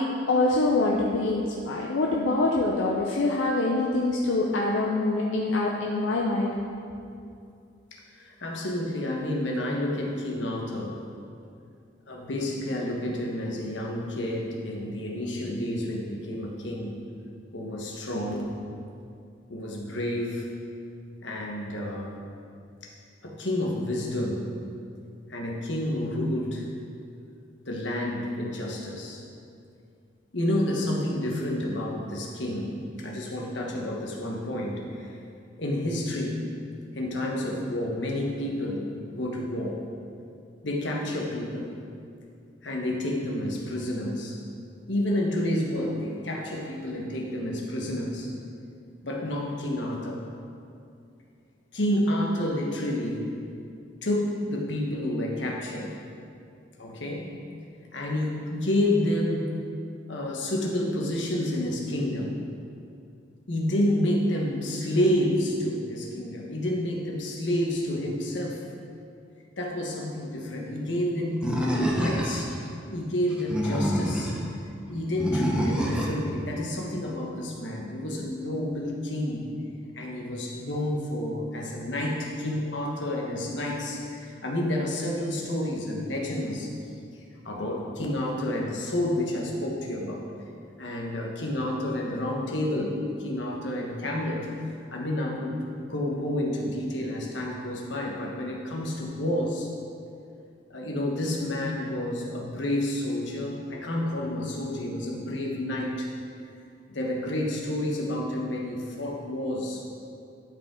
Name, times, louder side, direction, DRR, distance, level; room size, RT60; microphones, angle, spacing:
voice 1, 0.0-6.5, left 2 dB, 90° left, -2 dB, 0.7 m, -25 dB
voice 2, 7.9-11.0 12.1-16.9 17.5-18.6 19.5-20.5 21.2-22.1 22.8-22.9 23.2-24.5 25.3-26.6 27.6-29.2 30.3-35.1 35.6-36.4 36.9-39.8 40.6-41.7 42.6-44.4 44.9-48.3 49.0-50.2 51.7-53.3 54.0-56.0 56.8-57.3 57.9-59.5 60.1-62.4 63.5-68.6 69.6-72.5 72.9-74.4 74.9-79.4 79.9-86.7 87.4-90.2 90.8-94.5 94.9-99.7 100.7-106.1 106.9-109.8, left 1 dB, 70° left, -1 dB, 1.3 m, -29 dB
Animal, 71.4-72.6 73.3-74.4 75.2-76.2, equal, 5° right, 0.8 m, -26 dB
12.0 x 5.0 x 3.7 m, 2.5 s
head